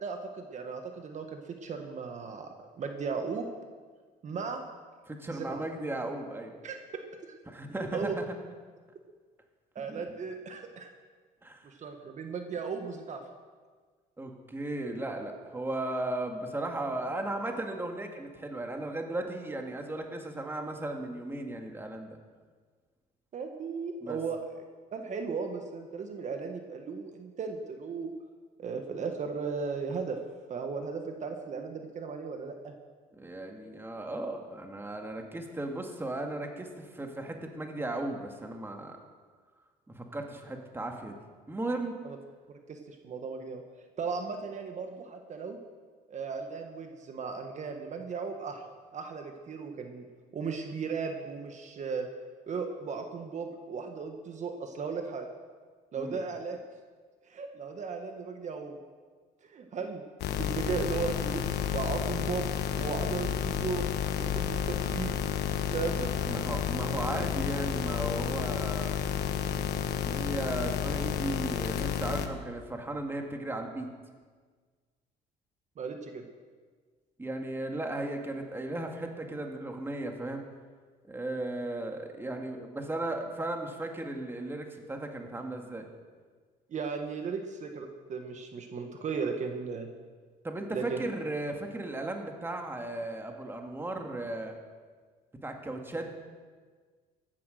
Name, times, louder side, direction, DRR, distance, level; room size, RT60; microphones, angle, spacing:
voice 1, 0.0-2.5 2.8-3.4 4.2-4.6 5.3-5.6 6.6-6.8 7.3-7.4 7.9-8.1 9.7-10.9 11.6-13.2 23.3-24.6 24.9-28.1 28.6-30.2 30.5-32.7 42.0-42.2 42.5-43.6 44.0-45.6 46.1-48.6 48.9-50.0 50.3-52.1 52.5-55.3 55.9-56.6 57.3-58.8 59.4-60.0 60.3-63.9 64.2-65.2 65.7-66.0 67.2-67.3 75.8-76.3 86.7-89.9 90.7-91.1, right 5 dB, 45° right, 5 dB, 1.4 m, -36 dB
voice 2, 5.1-6.6 7.5-8.2 9.9-10.0 11.4-11.7 14.2-22.2 24.0-24.2 33.1-39.0 39.9-41.2 41.5-41.9 56.0-56.2 66.0-69.0 70.0-73.9 77.2-80.4 81.1-85.9 90.4-94.6 95.4-96.1, right 2 dB, 15° right, 3 dB, 1.8 m, -36 dB
sound 1, 60.2-72.3, left 8 dB, 75° left, 1.2 m, -31 dB
14.5 x 10.5 x 6.4 m, 1.5 s
cardioid pair, 110°, 17 cm